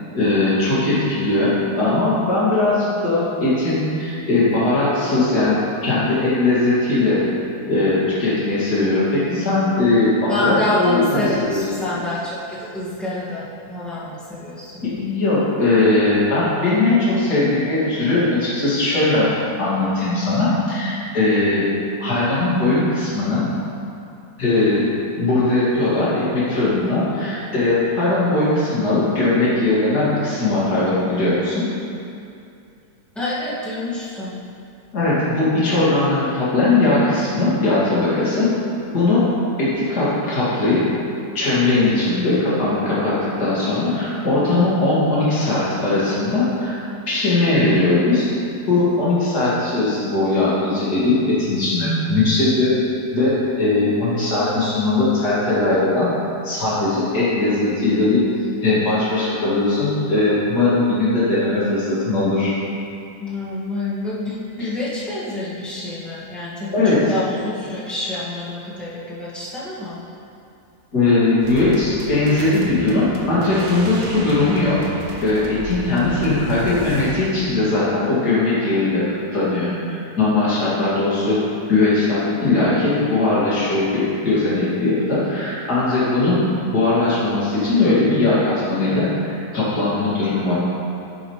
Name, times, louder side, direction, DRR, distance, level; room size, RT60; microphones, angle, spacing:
voice 1, 0.1-7.2 7.7-11.6 14.8-19.3 19.6-21.7 22.0-23.4 24.4-24.8 25.2-31.7 34.9-38.5 38.9-39.3 39.6-40.8 41.3-46.8 47.1-48.3 48.7-52.7 53.1-56.1 56.4-58.2 58.6-62.5 66.7-67.0 70.9-74.8 75.2-81.4 81.7-86.4 86.7-90.5, left 2 dB, 75° left, -9 dB, 3.1 m, -19 dB
voice 2, 10.2-14.9 24.7-24.9 33.2-34.4 53.7-54.0 63.2-70.0, left 1 dB, ahead, -11 dB, 1.9 m, -27 dB
sound 1, 71.4-77.3, right 2 dB, 90° right, 1.5 m, -33 dB
10.0 x 8.1 x 3.3 m, 2.5 s
omnidirectional pair, 1.7 m